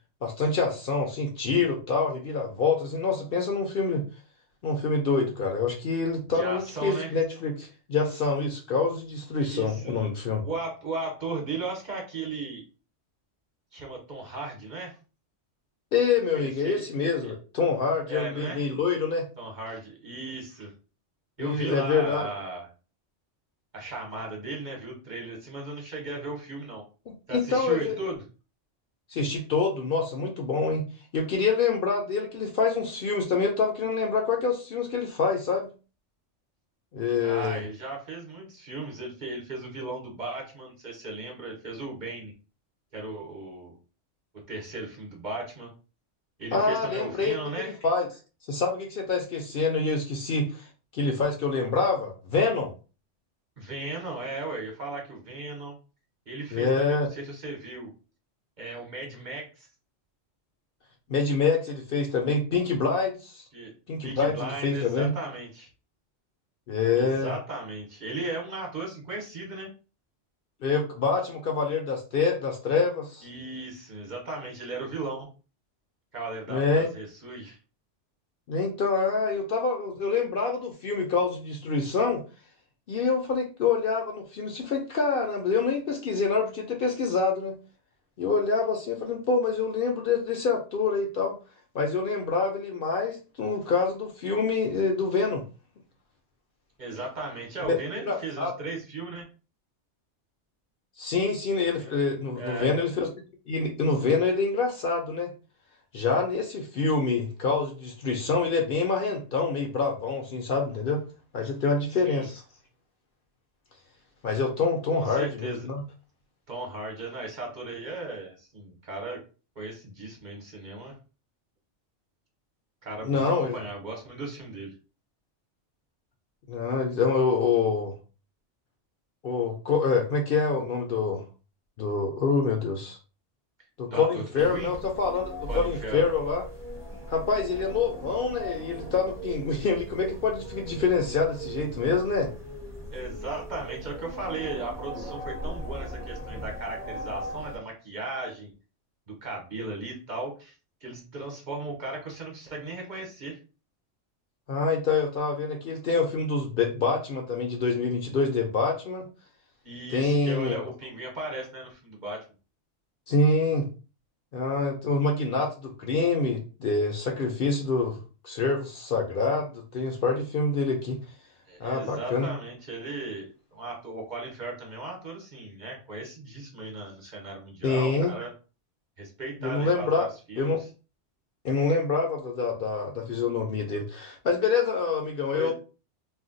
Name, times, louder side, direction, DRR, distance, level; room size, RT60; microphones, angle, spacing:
voice 1, 0.2-4.0 4.6-10.4 15.9-19.3 21.4-22.3 27.1-28.0 29.1-30.8 31.1-35.7 36.9-37.6 46.5-48.1 48.5-50.7 50.9-52.7 56.5-57.1 61.1-63.4 63.9-65.1 66.7-67.3 70.6-73.3 76.5-76.9 78.5-82.2 82.9-87.5 88.2-91.3 91.7-95.4 97.7-97.8 98.0-98.5 101.0-103.1 103.5-105.3 105.9-111.0 111.3-112.4 114.2-115.8 123.0-123.6 126.5-127.9 129.2-131.2 131.8-133.0 133.8-136.4 137.1-142.3 154.5-159.1 159.9-160.7 163.1-163.7 164.3-171.0 171.6-172.3 177.6-178.1 179.4-180.1 180.4-180.6 181.4-185.5, left 4 dB, 60° left, 3 dB, 0.7 m, -26 dB
voice 2, 6.3-7.1 9.3-10.0 10.4-12.6 13.7-15.0 16.3-16.9 17.2-17.3 18.1-18.6 19.4-20.7 21.4-22.7 23.7-26.8 27.3-28.2 37.2-42.3 42.9-43.7 44.5-45.7 46.4-47.8 53.6-55.8 56.3-57.9 58.6-59.7 63.5-63.7 64.0-65.7 67.0-69.7 73.2-75.3 76.1-77.6 96.8-99.2 101.6-101.9 102.4-102.7 112.0-112.3 114.9-115.7 116.5-119.2 119.6-121.0 122.8-124.7 133.9-134.7 135.5-136.0 142.9-148.5 149.1-150.5 150.8-153.4 159.6-162.2 171.5-178.3 179.0-180.7 185.3-185.5, right 2 dB, 45° right, 1 dB, 0.9 m, -36 dB
sound 1, 134.4-147.6, equal, 5° right, 0.5 m, -38 dB
2.4 x 2.1 x 3.7 m, 0.33 s
omnidirectional pair, 1.2 m